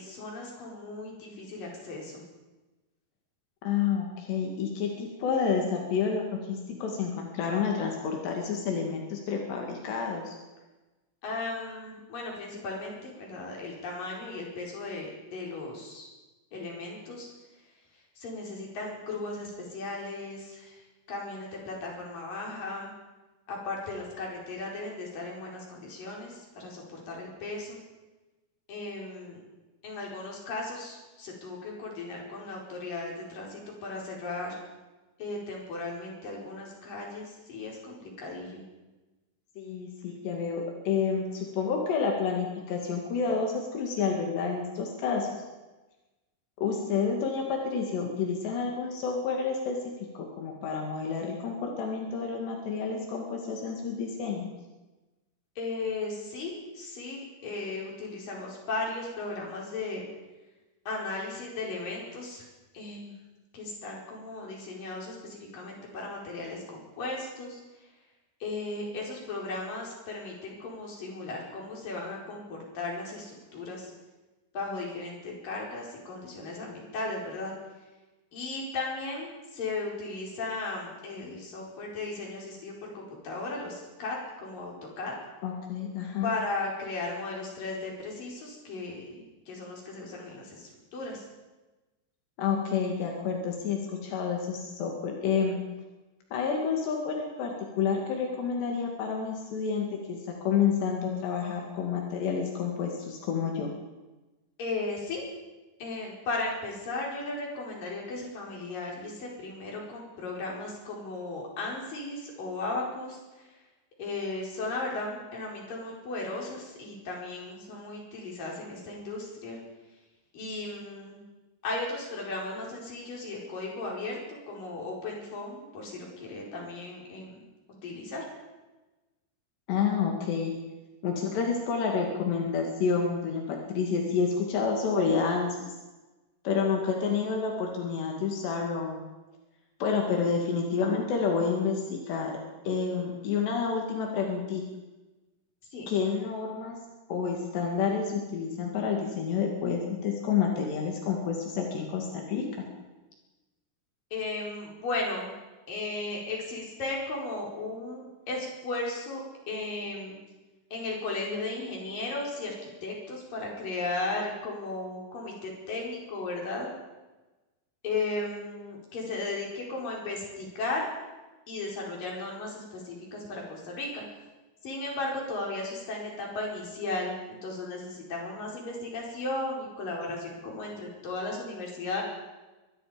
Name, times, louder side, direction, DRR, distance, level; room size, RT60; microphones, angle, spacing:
voice 1, 0.0-2.2 11.2-16.1 16.5-17.3 18.2-22.9 23.5-27.8 28.7-29.4 29.8-34.6 35.2-38.6 55.6-60.0 60.9-62.5 62.7-63.2 63.5-67.9 68.4-73.9 74.5-77.5 78.3-85.1 86.2-91.2 104.6-105.2 105.8-113.6 114.0-119.6 120.3-121.2 121.6-124.2 124.4-127.5 127.8-128.2 145.7-145.9 154.1-155.3 155.7-160.2 160.7-166.7 167.8-170.9 171.5-174.0 174.6-182.0, left 2 dB, 55° left, -2 dB, 6.3 m, -36 dB
voice 2, 3.6-10.4 39.6-45.3 46.6-49.8 50.1-54.5 85.4-86.3 92.4-95.6 96.3-103.7 129.7-130.6 131.0-135.7 136.4-139.0 139.8-142.3 142.7-144.6 145.9-146.8 147.1-152.5, left 6 dB, 85° left, 1 dB, 4.5 m, -29 dB
23.5 x 21.5 x 5.2 m, 1.1 s
omnidirectional pair, 4.8 m